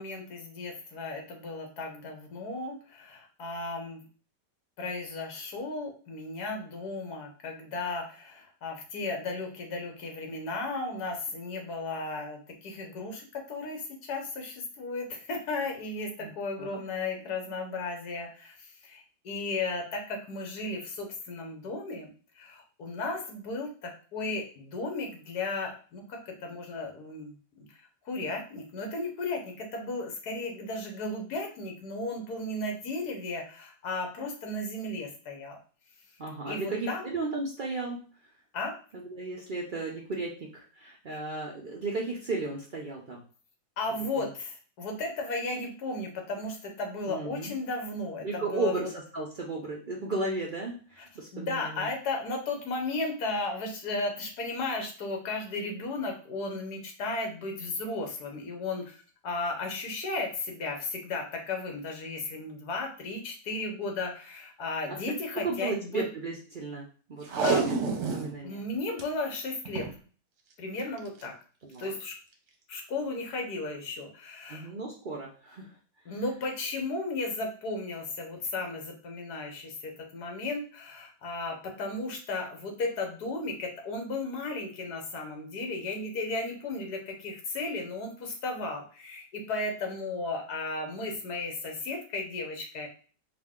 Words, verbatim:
Моменты с детства, это было так давно, ам, произошел у меня дома, когда, а, в те далекие-далекие времена у нас не было таких игрушек, которые сейчас существуют, и есть такое Так. огромное их разнообразие. И э, так как мы жили в собственном доме, у нас был такой домик для, ну как это можно, м, курятник, но это не курятник, это был скорее даже голубятник, но он был не на дереве, а просто на земле стоял. Ага, а И для вот каких там целей он там стоял? а? Тогда, если это не курятник, э, для каких целей он стоял там, А этот вот, дом? вот этого я не помню, потому что это было М. очень давно. Это Только было образ вот остался в обра в голове, да? Да, а Воспоминание. это на тот момент, а, вы ж, э, ты ж понимаешь, что каждый ребенок, он мечтает быть взрослым, и он, а, ощущает себя всегда таковым, даже если ему два, три, четыре года. А, А скажи, Дети сколько было хотят тебе быть приблизительно, вот во время этого воспоминания? Мне было шесть лет, примерно вот так. То есть в Так. ш в школу не ходила еще. Мгм, но скоро. Но почему мне запомнился вот самый запоминающийся этот момент? А, потому что вот этот домик, это он был маленький на самом деле. Я не я не помню, для каких целей, но он пустовал. И поэтому, а, мы с моей соседкой, девочкой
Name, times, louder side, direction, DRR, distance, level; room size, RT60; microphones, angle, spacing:
voice 1, 0.0-4.0 4.8-22.1 22.3-35.6 36.5-37.1 38.5-38.8 41.1-41.2 43.8-48.9 51.3-66.0 67.4-67.7 68.4-69.9 70.6-71.3 71.8-72.2 72.7-74.7 76.0-92.9, left 3 dB, 65° left, 2 dB, 1.5 m, -35 dB
voice 2, 36.2-38.0 38.9-43.2 44.2-44.3 47.1-47.5 48.2-51.9 65.3-68.7 71.6-71.9 74.5-75.7, right 3 dB, 75° right, -2 dB, 0.4 m, -35 dB
Packing tape duct tape, 67.2-68.4 68.7-68.8 69.0-69.1 69.6-70.0 71.0-71.2 71.8-71.9, right 4 dB, 55° right, 0.9 m, -28 dB
4.7 x 2.5 x 3.6 m, 0.39 s
omnidirectional pair, 1.8 m